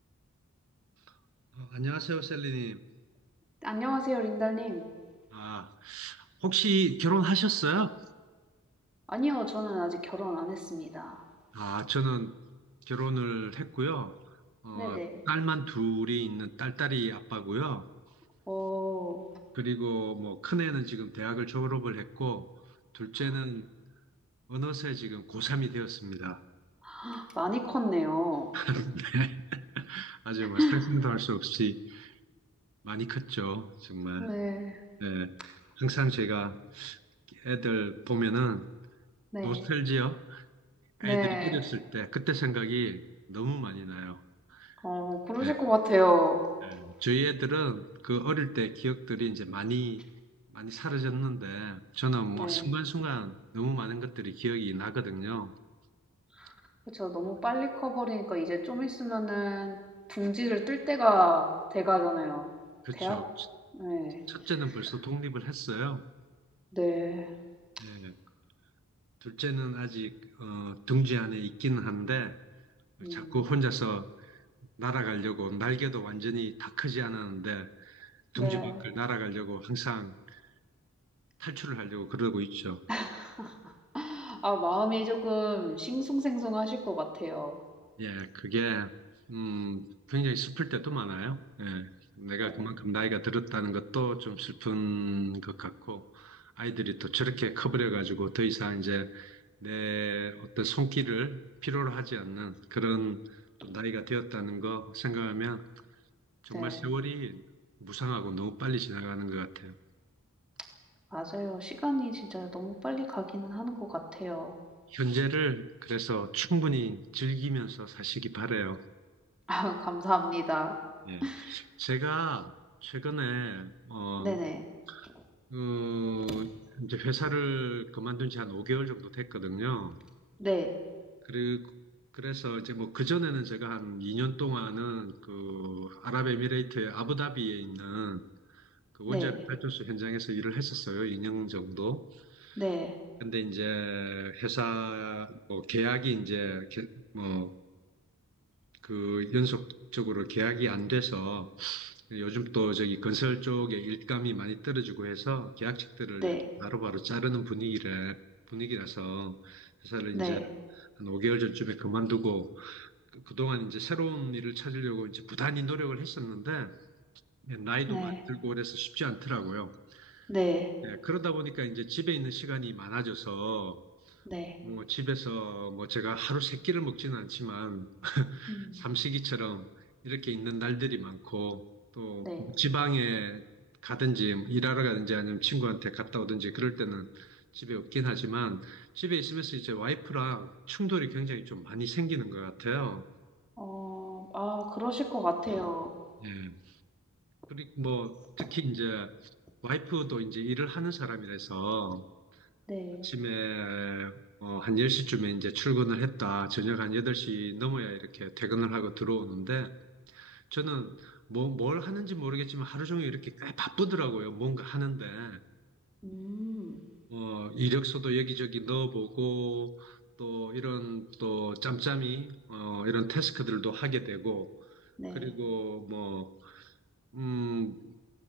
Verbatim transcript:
어, 안녕하세요, 셀리님. 안녕하세요, 린다님. 아, 혹시 결혼하셨어요? 아니요, 저는 아직 결혼 안 했습니다. 아, 저는 결혼을 했고요. 어, 네네. 딸만 둘이 있는 딸딸이 아빠고요. 어, 그리고 뭐 큰애는 지금 대학을 졸업을 했고, 둘째는 어느새 지금 고삼이 되었습니다. 많이 컸네요. 네. 아주 뭐 상상도 할 수 없이 많이 컸죠, 정말. 네, 네. 항상 제가 애들 보면은 네, 노스텔지요. 애들이 네. 어렸을 때 그때 생각이 너무 많이 나요. 어, 그러실 네. 것 같아요. 네. 저희 애들은 그 어릴 때 기억들이 이제 많이 많이 사라졌는데 저는 뭐 네. 순간순간 너무 많은 것들이 기억이 나거든요. 그쵸, 너무 빨리 커버리니까 이제 좀 있으면은 둥지를 뜰 때가 돼가잖아요. 그렇죠. 대학, 네. 첫째는 벌써 독립을 했어요. 네. 네. 둘째는 아직 어, 둥지 안에 있기는 한데 자꾸 음, 혼자서 날아가려고 날개도 완전히 다 크지 않았는데 둥지 밖을 네. 날아가려고 항상 탈출을 하려고 그러고 있죠. 아, 마음이 조금 싱숭생숭하실 것 같아요. 예, 그게 음, 굉장히 슬플 때도 많아요. 예, 내가 네. 그만큼 나이가 들었다는 것도 좀 슬픈 것 같고 아이들이 또 저렇게 커버려 가지고 더 이상 이제 내 어떤 손길을 필요로 하지 않는 그런 또 나이가 되었다는 거 생각하면 정말 네. 세월이 무상하고 너무 빨리 지나가는 것 같아요. 맞아요. 시간이 진짜 너무 빨리 가기는 하는 것 같아요. 현재를 그래서 충분히 즐기면서 사시기 바래요. 아, 감사합니다. 예. 제가 최근에 어, 네네. 어, 이제 회사를 그만둔 지 한 오 개월 정도 됐거든요. 네. 그리고 그래서 이제 뭐 그전에는 제가 한 이 년 동안은 그 아랍에미레이트의 아부다비에 있는 그 원자력 네. 발전소 현장에서 일을 했었어요. 이 년 정도. 네. 근데 이제 회사 뭐 계약이 이제 뭐 그 연속적으로 계약이 안 돼서 요즘 또 저기 건설 쪽에 일감이 많이 떨어지고 해서 계약직들을 이렇게 네. 바로바로 자르는 분위기래 분위기라서 회사를 이제 네. 한 오 개월 전쯤에 그만두고 그- 그동안 이제 새로운 일을 찾으려고 이제 부단히 노력을 했었는데 나이도 많이 네. 들고 그래서 쉽지 않더라고요. 네. 네, 그러다 보니까 이제 집에 있는 시간이 많아져서 네. 뭐 집에서 뭐 제가 하루 세 끼를 먹지는 않지만 음. 삼식이처럼 이렇게 있는 날들이 많고 또 네. 지방에 가든지 일하러 가든지 아니면 친구한테 갔다 오든지 그럴 때는 집에 없긴 하지만 집에 있으면서 이제 와이프랑 충돌이 굉장히 좀 많이 생기는 것 같아요. 어, 아, 그러실 것 같아요. 예. 그리고 뭐 특히 이제 와이프도 이제 일을 하는 사람이라서 네. 아침에 어, 한 열 시쯤에 이제 출근을 했다. 저녁 한 여덟 시 넘어야 이렇게 퇴근을 하고 들어오는데 저는 뭐, 뭘 하는지 모르겠지만 하루 종일 이렇게 꽤 바쁘더라고요. 뭔가 하는데. 음. 어, 이력서도 여기저기 넣어보고 또 이런 또 짬짬이 어, 이런 태스크들도 하게 되고 네. 그리고 뭐 음,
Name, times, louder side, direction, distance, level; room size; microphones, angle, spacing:
voice 1, 1.5-2.8 5.3-8.0 11.5-12.4 12.9-14.1 14.6-17.8 19.5-22.4 22.9-23.6 24.5-26.4 28.5-32.1 32.8-34.3 35.0-37.0 37.3-38.7 39.4-40.4 41.0-43.0 43.3-44.2 44.5-44.7 45.4-45.5 46.7-50.0 50.5-55.5 62.8-63.5 64.3-66.0 67.8-68.2 69.2-70.1 70.4-72.3 73.0-74.0 74.8-80.4 81.4-82.8 88.0-88.9 89.3-91.9 92.2-103.2 103.6-105.6 106.4-107.4 107.8-109.7 114.9-118.8 121.1-122.5 122.8-124.4 124.9-125.1 125.5-126.5 126.8-130.0 131.3-131.7 132.2-138.2 139.0-142.0 142.4-142.6 143.2-146.9 147.1-147.5 148.8-158.2 158.5-160.4 161.0-166.7 167.5-170.3 170.8-173.7 174.6-179.7 180.0-181.6 182.0-183.4 183.8-193.0 196.2-196.6 197.5-199.1 199.6-202.0 203.0-204.1 204.4-209.7 210.1-215.4 217.1-224.5 225.1-226.7 227.1-228.0, right 4 dB, 70° right, 1.0 m, -32 dB
voice 2, 3.6-4.8 9.1-11.2 14.7-15.2 18.5-19.3 26.8-28.5 30.6-30.8 34.2-34.8 39.3-39.7 41.0-41.6 44.8-46.4 50.7-50.8 52.3-52.7 56.4-56.5 56.9-59.8 60.1-62.5 62.9-63.2 63.7-64.2 66.7-67.3 73.0-73.4 78.4-78.8 82.9-83.5 83.9-87.6 92.4-92.7 106.5-106.9 111.1-114.5 119.5-120.8 121.2-121.6 124.2-124.6 125.2-125.3 126.3-126.4 130.4-130.7 139.1-139.3 142.6-142.9 156.2-156.4 160.1-160.5 167.9-168.2 170.3-170.7 174.3-174.6 178.5-178.9 182.2-182.5 193.6-195.9 202.7-203.1 216.0-216.8 225.0-225.3, equal, 5° right, 3.6 m, -31 dB
28.5 x 20.0 x 8.6 m
head